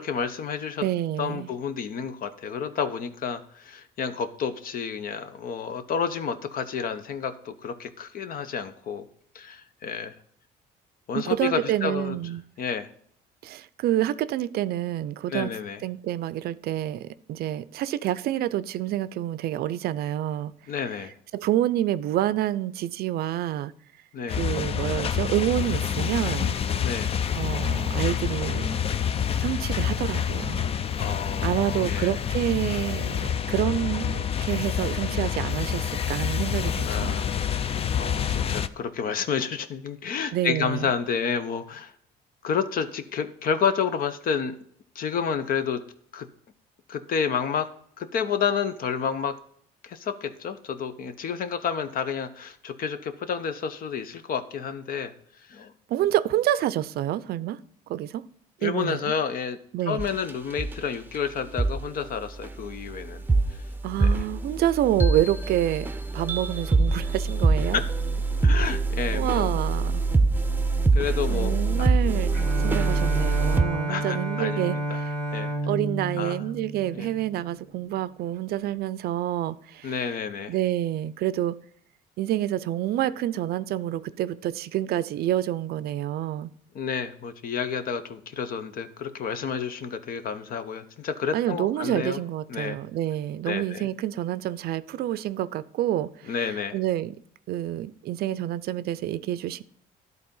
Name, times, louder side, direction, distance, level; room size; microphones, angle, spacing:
voice 1, 0.0-0.8 1.2-9.0 9.3-10.2 11.1-12.2 12.6-12.9 15.3-15.8 20.7-21.1 24.1-24.4 26.8-27.2 31.0-32.2 36.8-37.6 38.0-41.9 42.4-44.5 44.9-45.8 46.1-46.3 46.9-47.7 48.0-49.3 49.8-55.1 55.5-55.7 58.6-59.6 59.9-63.2 63.5-63.6 64.0-64.1 67.7-67.8 68.4-69.5 70.9-71.9 73.9-75.0 75.3-75.5 76.1-76.4 76.9-77.1 79.8-80.5 86.7-92.2 92.5-92.8 93.5-93.9 96.3-96.8, left 6 dB, 60° left, 0.9 m, -30 dB
voice 2, 0.8-1.5 11.1-12.4 13.4-15.5 15.8-20.5 21.3-23.7 24.3-26.6 27.4-28.7 29.4-30.7 31.4-37.2 40.3-40.9 55.9-57.6 57.9-58.2 58.6-59.0 59.7-60.0 63.8-67.8 69.1-70.0 71.3-75.1 75.7-80.0 80.5-81.6 82.2-86.5 91.3-96.3 96.7-97.1 97.5-99.6, right 12 dB, 65° right, 0.5 m, -28 dB
sound 1, 24.3-38.7, left 8 dB, 35° left, 0.5 m, -27 dB
sound 2, 60.0-60.3 60.6-60.8 61.6-61.8 62.4-73.6, right 3 dB, 10° right, 0.7 m, -24 dB
Bowed string instrument, 72.3-77.6, right 1 dB, 10° left, 1.9 m, -31 dB
11.5 x 4.0 x 5.4 m
cardioid pair, 110°, 17 cm